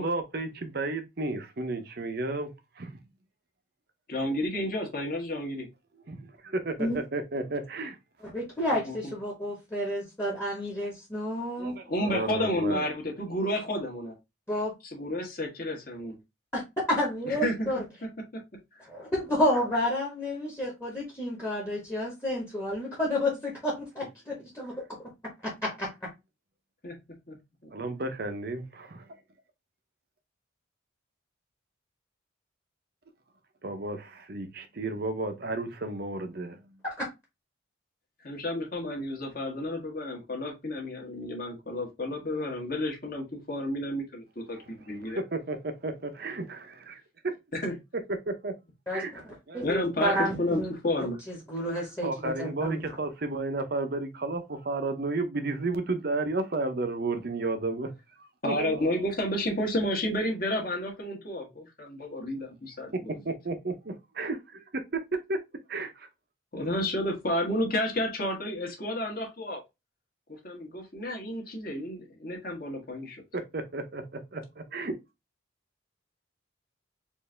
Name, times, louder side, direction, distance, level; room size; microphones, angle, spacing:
voice 1, 0.0-2.9 6.1-8.0 11.6-12.8 27.7-29.1 33.6-36.7 44.7-44.8 45.1-47.3 48.3-48.5 48.9-49.6 52.0-57.9 58.2-58.8 63.1-64.6 65.3-65.4 65.7-66.1 73.3-74.9, right 2 dB, 50° right, 0.7 m, -33 dB
voice 2, 4.1-5.7 8.8-9.0 11.9-14.1 14.9-16.2 17.2-17.7 18.0-18.4 26.8-27.0 27.3-27.7 38.2-45.2 47.5-47.8 49.6-51.2 58.4-63.1 66.5-69.6 70.3-73.2, left 1 dB, 45° left, 1.4 m, -31 dB
voice 3, 8.2-11.7 14.5-14.7 16.5-16.6 16.9-17.8 18.8-24.7 25.4-25.9 36.8-37.1 48.9-49.0 49.5-52.8, equal, 15° left, 1.1 m, -30 dB
4.4 x 2.6 x 3.3 m
head